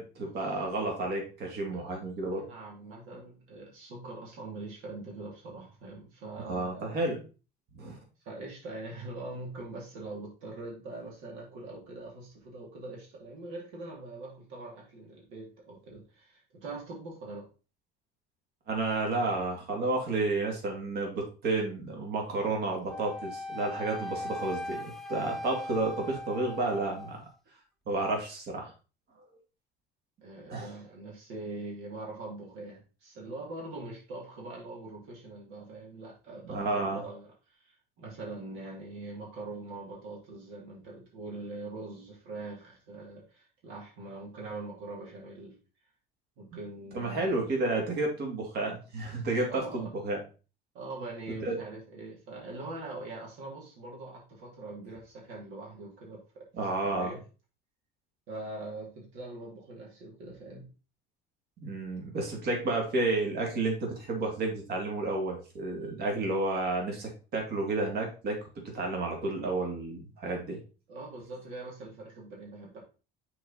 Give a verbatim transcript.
تبقى غلط عليك كجيم وحاجات من كده برضه. عامة آه، السكر أصلا ماليش في قد كده بصراحة، فاهم؟ ف اه طب حلو. فقشطة يعني اللي هو ممكن، بس لو اضطريت بقى مثلا آكل أو كده فاست فود أو كده قشطة، لأن غير كده أنا ب- باكل طبعا أكل من البيت أو كده. أنت بتعرف تطبخ ولا لأ؟ انا لا خلاص اخلي مثلا بيضتين مكرونه بطاطس، لا الحاجات البسيطه خالص دي. طبخ ده طبيخ طبيخ بقى لا، ما, ما بعرفش الصراحه. آه، أنا عن نفسي بعرف أطبخ يعني، بس اللي هو برضه مش طبخ بقى اللي هو بروفيشنال بقى، فاهم؟ لأ طبخ اللي اه هو مثلا يعني مكرونة وبطاطس زي ما انت بتقول، رز، فراخ، آه، لحمة، ممكن اعمل مكرونة بشاميل، ممكن طب ما حلو اه كده، انت كده بتطبخ يعني انت كده بتعرف اه تطبخ يعني. اه بانيه مش انت عارف ايه، فاللي هو انا يعني اصل انا بص برضه قعدت فترة كبيرة في سكن لوحدي وكده في في اه. اسكندرية، فكنت انا اللي بطبخ لنفسي وكده، فاهم؟ مم. بس بتلاقي بقى في الاكل اللي انت بتحبه هتلاقيك بتتعلمه الاول، الاكل اللي هو نفسك تاكله كده هناك تلاقيك كنت بتتعلم على طول الاول الحاجات دي. اه بالظبط كده، مثلا الفراخ البانيه بحبها.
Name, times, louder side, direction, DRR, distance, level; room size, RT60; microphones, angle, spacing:
voice 1, 0.0-2.5 6.5-7.2 7.7-8.0 18.7-27.2 27.9-28.7 30.5-30.7 36.5-37.0 46.9-50.2 51.4-51.6 56.6-57.1 61.6-68.4 68.7-70.6, right 2 dB, 50° right, 1 dB, 2.5 m, -31 dB
voice 2, 2.3-7.0 8.2-17.5 30.2-45.5 46.4-47.5 49.4-49.9 50.7-56.4 56.8-57.2 58.3-60.6 70.9-72.8, right 2 dB, 80° right, -1 dB, 2.7 m, -43 dB
Wind instrument woodwind instrument, 22.9-27.2, left 1 dB, ahead, 0.6 m, -39 dB
6.4 x 4.3 x 4.1 m, 0.33 s
cardioid pair, 140°, 20 cm